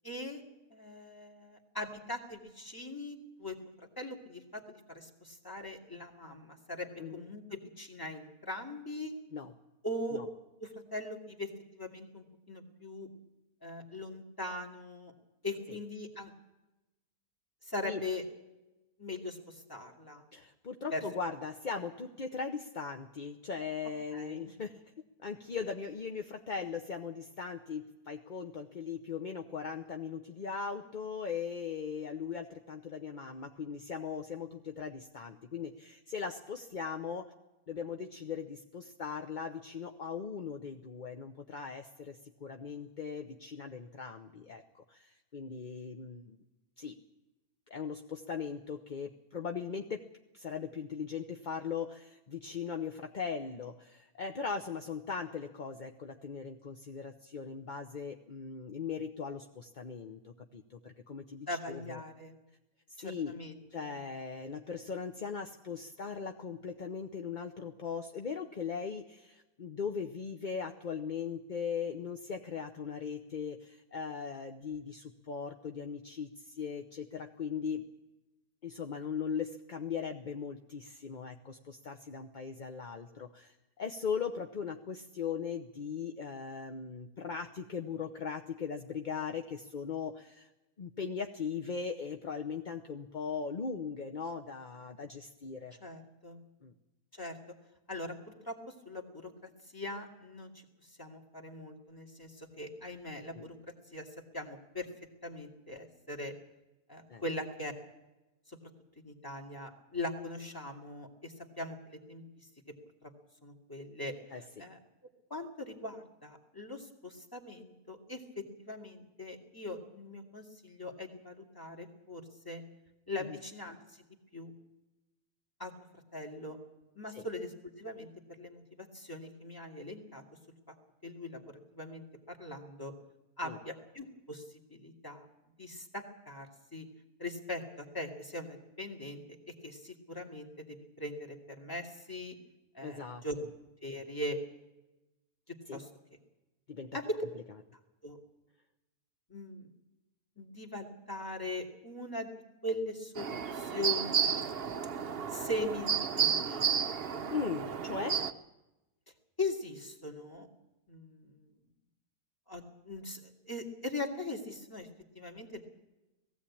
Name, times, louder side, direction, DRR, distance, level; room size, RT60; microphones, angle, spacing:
voice 1, 0.0-0.4 0.7-3.6 4.0-9.1 9.8-10.2 10.6-13.1 13.6-15.1 15.4-16.3 17.6-18.2 19.0-20.2 20.9-21.0 24.1-24.5 61.4-62.4 63.0-64.0 95.8-96.4 97.1-97.6 97.9-104.9 105.2-106.3 106.9-107.7 108.5-112.2 112.7-112.8 113.0-113.1 113.4-114.2 114.6-114.8 115.3-122.6 123.1-123.8 124.3-124.5 125.6-126.6 126.9-130.2 130.7-130.8 131.0-132.9 133.4-135.2 135.6-136.9 137.2-142.4 142.7-143.4 143.8-144.4 145.5-145.9 146.9-147.2 148.0-148.2 149.3-149.7 150.4-152.3 152.6-154.4 155.3-157.2 159.4-160.5 160.9-161.5 162.5-164.9 165.1-165.6, left 1 dB, 15° left, 2 dB, 2.2 m, -41 dB
voice 2, 20.3-24.8 25.2-37.3 37.7-46.4 46.8-47.0 47.7-50.0 50.3-62.0 63.0-63.3 63.7-77.8 78.6-90.5 90.8-95.7 96.6-96.7 103.3-103.4 107.1-107.2 114.3-114.7 123.3-123.4 127.1-127.3 133.4-133.6 142.8-143.2 145.7-145.8 146.7-147.0 157.3-158.2, left 6 dB, 40° left, 4 dB, 0.8 m, -39 dB
sound 1, 153.2-158.3, right 7 dB, 50° right, 0.8 m, -32 dB
19.0 x 15.5 x 8.6 m, 1.0 s
omnidirectional pair, 1.6 m